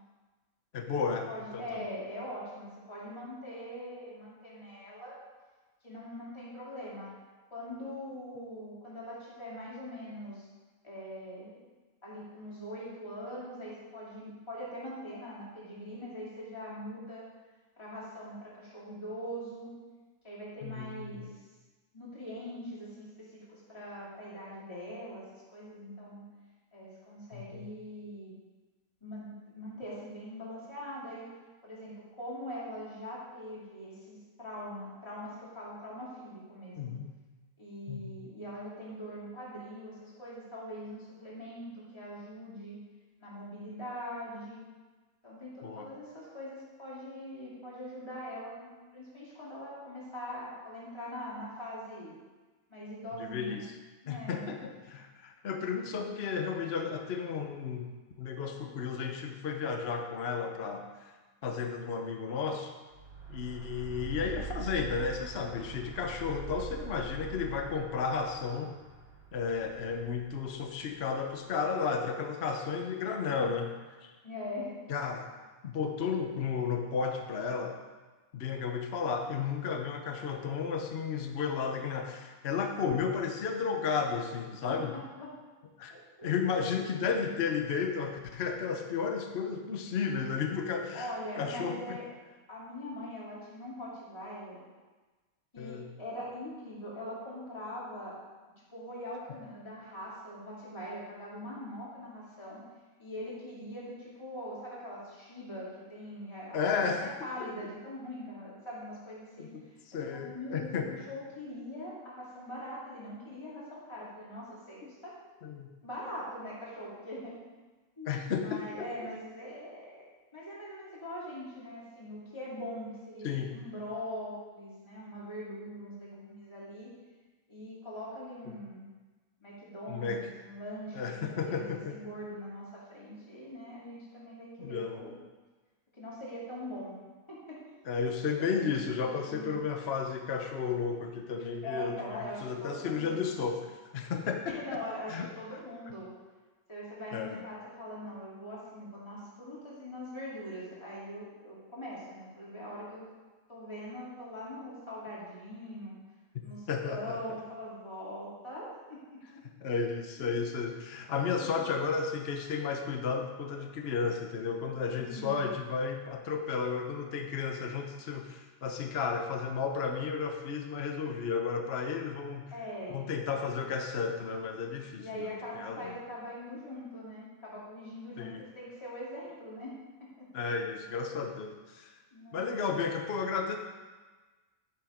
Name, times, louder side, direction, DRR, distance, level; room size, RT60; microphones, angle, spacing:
voice 1, 0.7-1.3 1.5-1.9 20.6-21.2 27.3-27.7 36.7-37.1 37.9-38.2 45.6-45.9 53.2-53.7 54.1-57.9 58.2-60.9 61.4-62.7 63.3-68.7 69.3-73.7 74.0-74.1 74.9-75.3 75.6-77.8 78.3-84.9 85.8-85.9 86.2-91.1 91.4-92.0 95.6-95.9 106.5-107.5 109.4-109.7 109.9-111.1 114.8-114.9 115.4-115.7 118.1-119.1 123.2-123.5 129.9-130.3 130.9-132.0 134.6-135.2 137.9-141.9 142.4-144.8 145.1-145.3 147.1-147.4 156.7-157.2 159.6-172.4 172.9-176.0 178.2-178.4 180.3-181.9 182.3-183.6, left 6 dB, 50° left, 4 dB, 1.0 m, -33 dB
voice 2, 1.3-5.2 5.8-7.1 7.5-10.5 10.8-11.6 12.0-17.2 17.8-19.7 20.2-21.3 21.9-26.2 26.7-28.3 29.0-31.2 31.6-36.9 37.6-42.8 43.2-44.7 45.2-52.1 52.7-53.6 54.0-54.5 74.2-74.7 84.7-85.3 85.9-86.5 90.9-92.1 92.5-94.6 95.5-98.1 98.7-102.6 103.0-114.8 115.0-115.1 115.8-117.4 118.0-120.1 120.3-126.9 127.5-128.9 129.4-135.1 136.0-137.0 137.3-138.9 139.3-139.6 141.6-143.2 144.6-146.1 146.7-153.1 153.5-156.0 156.4-159.2 160.2-160.4 161.1-161.7 164.9-165.5 172.5-173.1 175.0-179.7 180.2-180.3 182.1-182.7, equal, 20° left, -7 dB, 2.7 m, -42 dB
sound 1, 62.9-71.3, right 5 dB, 75° right, 2.4 m, -44 dB
11.0 x 7.9 x 5.1 m, 1.3 s
omnidirectional pair, 1.5 m